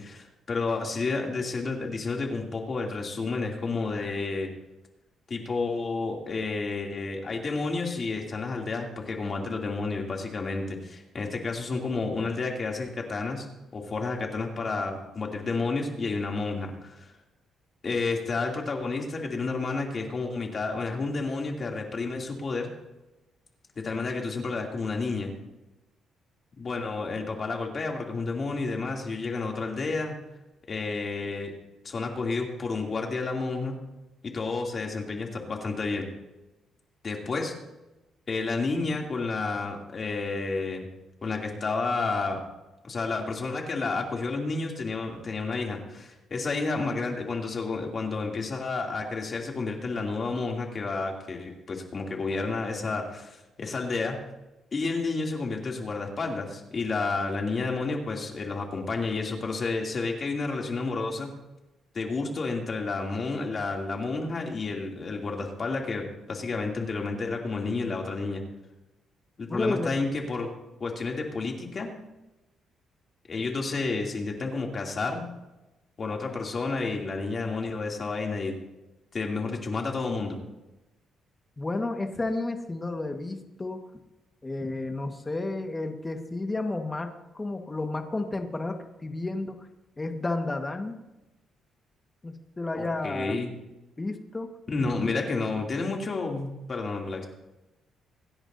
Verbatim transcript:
Pero así de- diciéndote, diciéndote un poco el resumen, es como de tipo, eh, hay demonios y están las aldeas pues, que combaten los demonios, básicamente. En este caso son como una aldea que hace katanas o forja katanas para combatir demonios y hay una monja. Eh, está el protagonista que tiene una hermana que es como mitad, bueno, es un demonio que reprime su poder de tal manera que tú siempre la ves como una niña. Bueno, el papá la golpea porque es un demonio y demás. Ellos llegan a otra aldea, eh, son acogidos por un guardia de la monja y todo se desempeña hasta- bastante bien. Después, eh, la niña con la, eh, con la que estaba, o sea, la persona que la acogió a los niños tenía, tenía una hija. Esa hija más grande, cuando, se, cuando empieza a, a crecer, se convierte en la nueva monja que va, que pues como que gobierna esa, esa aldea. Y el niño se convierte en su guardaespaldas. Y la, la niña demonio pues eh, los acompaña y eso. Pero se, se ve que hay una relación amorosa de gusto entre la, mon- la, la monja y el, el guardaespaldas, que básicamente anteriormente era como el niño y la otra niña. El problema está en que por cuestiones de política, ellos dos se, se intentan como casar con otra persona y la niña demonio de esa vaina y, te- mejor dicho, mata a todo el mundo. Bueno, ese anime sí no lo he visto. Eh, no sé, el que sí, digamos, más como lo más contemporáneo que estoy viendo es Dandadan. No sé si lo Ok. haya visto. No, mira que no. Tiene mucho... Perdón, Black.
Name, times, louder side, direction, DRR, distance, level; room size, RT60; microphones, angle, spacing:
voice 1, 0.0-4.5 5.3-13.5 13.7-17.1 17.8-22.7 23.8-25.3 26.6-30.1 30.7-31.5 31.8-33.7 34.2-36.1 37.0-37.5 38.3-40.9 41.2-42.4 42.8-54.2 54.7-61.3 61.9-68.4 69.4-70.5 70.8-71.9 73.3-75.3 76.0-78.5 79.1-80.4 92.7-93.5 94.7-97.3, left 3 dB, 40° left, 0 dB, 2.9 m, -30 dB
voice 2, 69.5-69.9 81.6-83.8 84.4-89.7 90.0-90.9 92.2-93.4 94.0-94.5, left 2 dB, 20° left, 5 dB, 1.6 m, -32 dB
26.0 x 10.5 x 2.8 m, 1.0 s
cardioid pair, 90°, 0 cm